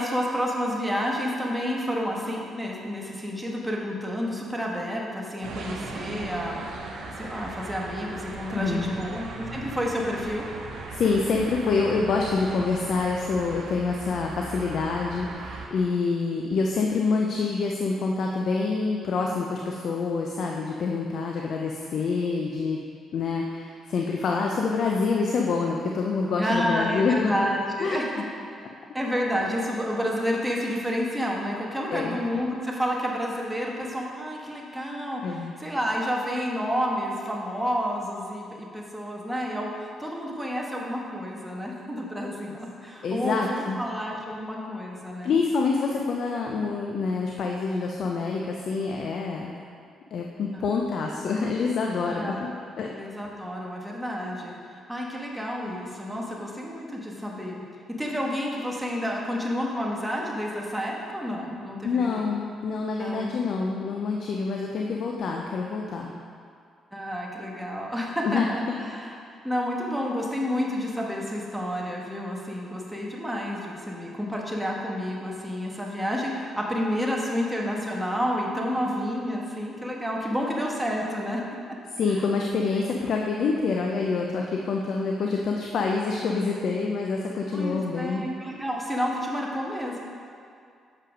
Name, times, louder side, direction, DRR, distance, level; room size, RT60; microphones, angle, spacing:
voice 1, 0.0-6.6 7.0-10.5 26.4-28.0 28.9-45.3 50.5-50.6 52.0-52.5 52.9-57.6 58.0-62.1 63.0-63.3 66.9-81.4 82.1-82.2 82.9-83.1 87.5-90.0, equal, 5° right, -2 dB, 1.3 m, -30 dB
sound 1, 5.4-15.7, right 3 dB, 80° right, 1.0 m, -38 dB
voice 2, 8.5-8.9 10.9-22.8 23.1-27.5 27.8-28.0 31.9-32.2 35.2-35.5 43.0-43.8 45.2-49.5 50.1-52.5 52.8-52.9 61.8-66.1 68.2-68.5 82.0-88.2, left 4 dB, 65° left, 0 dB, 0.6 m, -26 dB
7.0 x 5.6 x 5.0 m, 2.3 s
cardioid pair, 90°, 0 cm